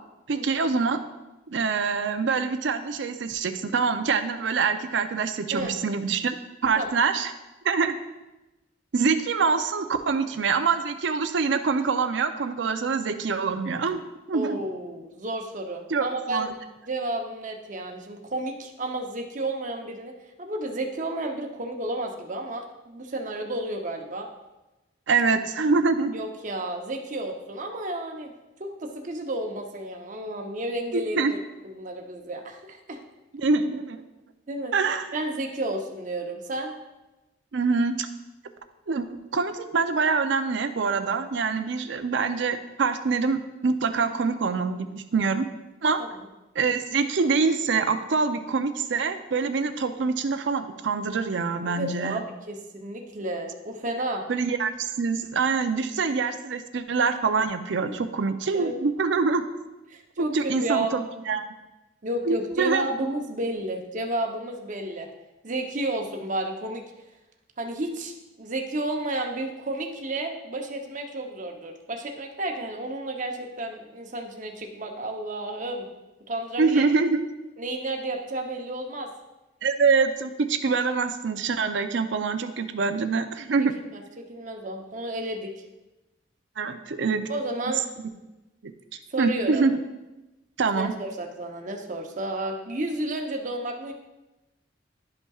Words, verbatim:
Peki o zaman eee, böyle bir tane şey seçeceksin, tamam mı? Kendini böyle erkek arkadaş Evet. seçiyormuşsun gibi düşün. Tamam. Partner. Zeki mi olsun, komik mi? Ama zeki olursa yine komik olamıyor. Komik olursa da zeki olamıyor. Oo, zor soru. Çok Ama ben zor. cevabım net yani. Şimdi komik ama zeki olmayan birini... Ha burada zeki olmayan biri komik olamaz gibi ama bu senaryoda oluyor galiba. Evet. Yok ya, zeki olsun ama yani çok da sıkıcı da olmasın ya. Allah'ım niye dengeleyelim bunları biz ya. Değil mi? Ben zeki olsun diyorum. Sen? Hı hı. Komiklik bence bayağı önemli bu arada. Yani bir bence partnerim mutlaka komik olmalı gibi düşünüyorum. Ama Tamam. e, zeki değilse, aptal bir komikse böyle beni toplum içinde falan utandırır ya Evet bence. abi kesinlikle. O fena. Böyle yersiz, aynen düşünsene yersiz espriler falan yapıyor. Çok komik. Evet. Çok Çok kötü insan ya. utanır yani. Yok yok cevabımız belli. Cevabımız belli. Zeki olsun bari komik. Hani hiç zeki olmayan bir komikle baş etmek çok zordur. Baş etmek derken hani onunla gerçekten insan içine çıkmak Allah'ım utandırabilir. Neyi nerede yapacağı belli olmaz. Evet, hiç güvenemezsin dışarıdayken falan. Çok kötü bence de. Çekilmez çekilmez o. Onu eledik. Evet, evet. O zaman soruyorum. Ne Tamam. sorsak sana ne sorsak. Yüz yıl önce doğmak mı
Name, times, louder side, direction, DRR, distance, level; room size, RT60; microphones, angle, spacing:
voice 1, 0.3-1.0 1.5-6.4 6.6-7.3 7.6-8.0 8.9-14.6 15.9-16.5 25.1-26.1 30.9-31.3 33.3-34.1 34.7-35.2 37.5-38.1 38.9-39.1 39.3-45.5 45.8-46.0 46.6-52.2 54.3-54.7 55.0-59.4 60.2-61.4 62.3-62.9 76.6-77.2 79.6-83.7 86.6-87.3 88.6-88.7 89.2-89.8 90.6-90.9, right 4 dB, 75° right, 9 dB, 0.5 m, -25 dB
voice 2, 14.3-16.5 16.9-24.3 26.1-28.3 28.6-31.4 31.6-33.0 34.5-34.7 35.1-36.7 46.0-46.3 51.7-54.2 57.8-58.0 58.5-58.8 59.9-61.0 62.0-65.1 65.4-66.8 67.6-75.9 76.3-76.9 77.6-79.1 83.9-85.5 87.3-87.9 89.1-89.6 90.7-93.9, right 1 dB, 45° right, 3 dB, 0.8 m, -32 dB
11.5 x 5.4 x 2.4 m, 1.0 s
head